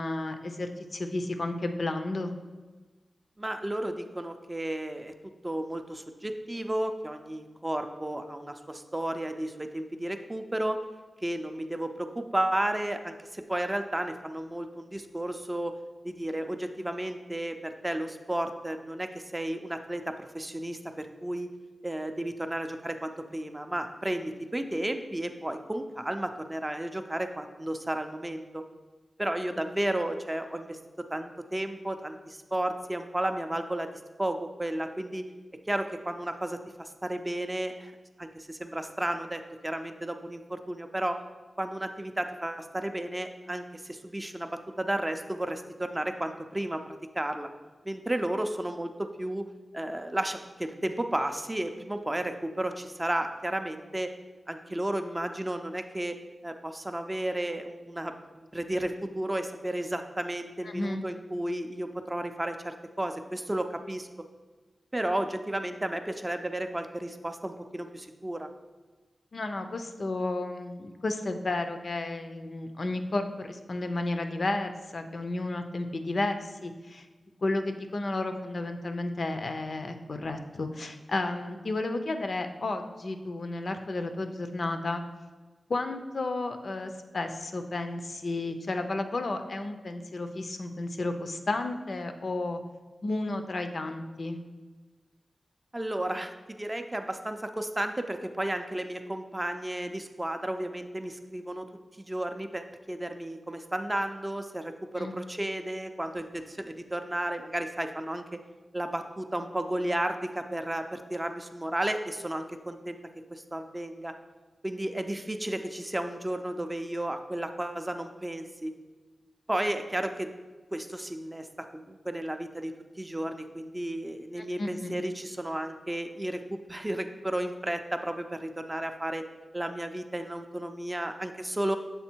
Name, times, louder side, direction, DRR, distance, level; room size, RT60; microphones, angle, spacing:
voice 1, 0.0-2.3 29.6-29.7 60.6-61.0 69.3-77.1 77.4-85.0 85.7-92.6 93.0-94.4 105.0-105.2 124.4-124.9, left 2 dB, 55° left, 7 dB, 0.5 m, -32 dB
voice 2, 3.4-5.1 5.4-10.8 11.2-15.8 16.0-21.5 21.8-28.6 29.2-33.9 34.2-35.3 35.7-37.9 38.2-41.2 41.6-47.5 47.8-49.5 49.7-54.1 54.5-56.2 56.4-64.1 64.9-68.5 95.7-101.7 102.0-108.4 108.7-113.0 113.3-114.1 114.6-118.7 119.5-120.3 120.7-121.5 121.7-129.3 129.5-131.8, right 1 dB, 15° right, 6 dB, 0.4 m, -33 dB
7.1 x 3.5 x 4.4 m, 1.3 s
wide cardioid pair, 100°, 0 cm